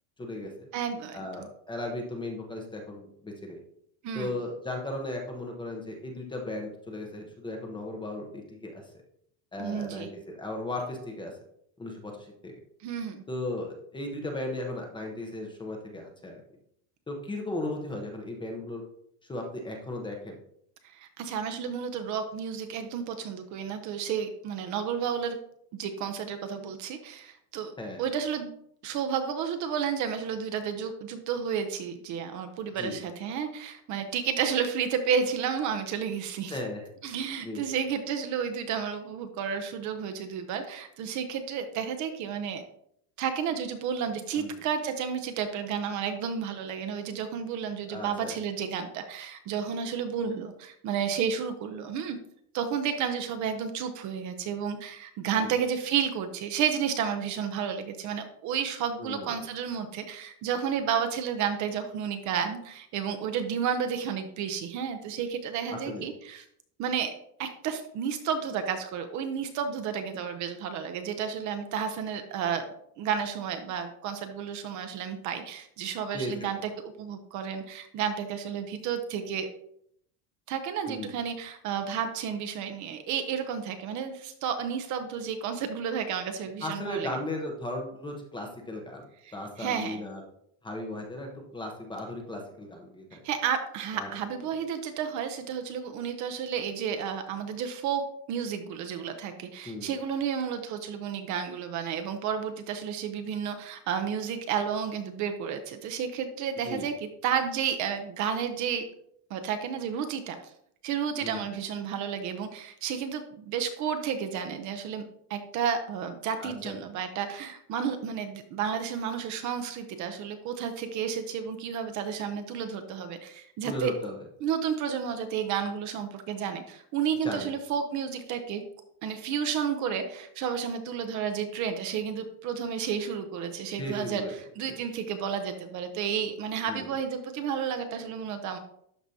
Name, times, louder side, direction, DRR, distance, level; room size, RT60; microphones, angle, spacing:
voice 1, 0.2-0.7 1.1-3.6 4.1-8.8 9.5-11.4 11.8-12.6 13.3-16.4 17.1-18.8 19.2-20.4 27.8-28.0 32.8-33.0 36.5-36.8 37.4-37.6 44.3-44.6 47.9-48.3 55.4-55.5 59.0-59.4 65.7-66.1 76.1-76.5 80.9-81.2 86.6-90.2 90.6-93.2 93.9-94.1 99.7-100.0 106.6-106.9 111.2-111.5 116.4-116.8 123.6-124.2 127.2-127.5 133.8-134.3 134.7-134.8 136.7-136.9, left 1 dB, 10° left, 2 dB, 0.7 m, -36 dB
voice 2, 0.7-1.5 4.0-4.3 9.6-10.1 12.8-13.2 20.8-25.4 25.7-27.7 28.0-28.5 28.8-36.6 37.0-42.6 43.2-52.2 52.5-66.4 66.8-67.1 67.4-72.6 73.0-79.5 80.5-87.2 89.2-90.0 93.2-98.0 98.3-108.8 109.3-110.4 110.8-115.0 115.3-123.9 124.4-128.6 129.0-134.2 134.6-138.6, right 7 dB, 40° right, 7 dB, 0.7 m, -31 dB
12.0 x 4.9 x 2.7 m, 0.71 s
cardioid pair, 160°, 47 cm